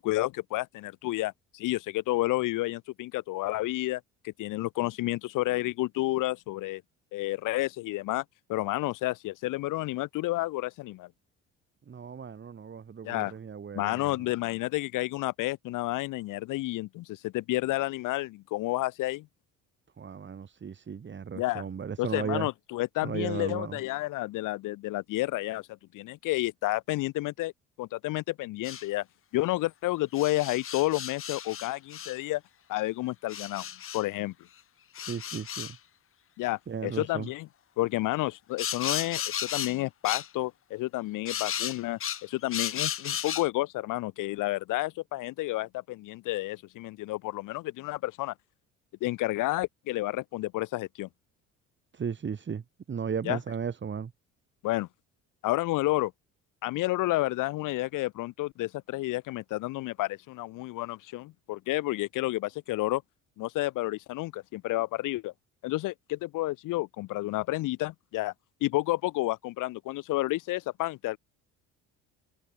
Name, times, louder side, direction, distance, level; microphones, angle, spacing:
voice 1, 0.0-6.8 7.1-8.2 8.5-11.1 13.0-13.3 13.7-19.3 21.3-21.6 22.0-25.7 25.9-27.5 27.8-29.0 29.3-32.4 32.7-33.6 33.9-34.3 36.4-37.5 37.8-48.3 49.0-51.1 53.3-53.4 54.6-54.9 55.4-56.1 56.6-63.0 63.4-65.3 65.6-68.3 68.6-71.2, left 18 dB, 75° left, 2.0 m, -30 dB
voice 2, 11.9-14.2 20.0-22.5 23.0-23.8 35.0-35.8 36.7-37.3 51.9-54.1, right 6 dB, 35° right, 2.3 m, -35 dB
sound 1, 28.6-28.9 30.1-32.2 33.3-34.0 34.9-35.8 38.6-39.8 40.0-40.3 41.3-43.5, left 9 dB, 40° left, 1.1 m, -34 dB
supercardioid pair, 75°, 32 cm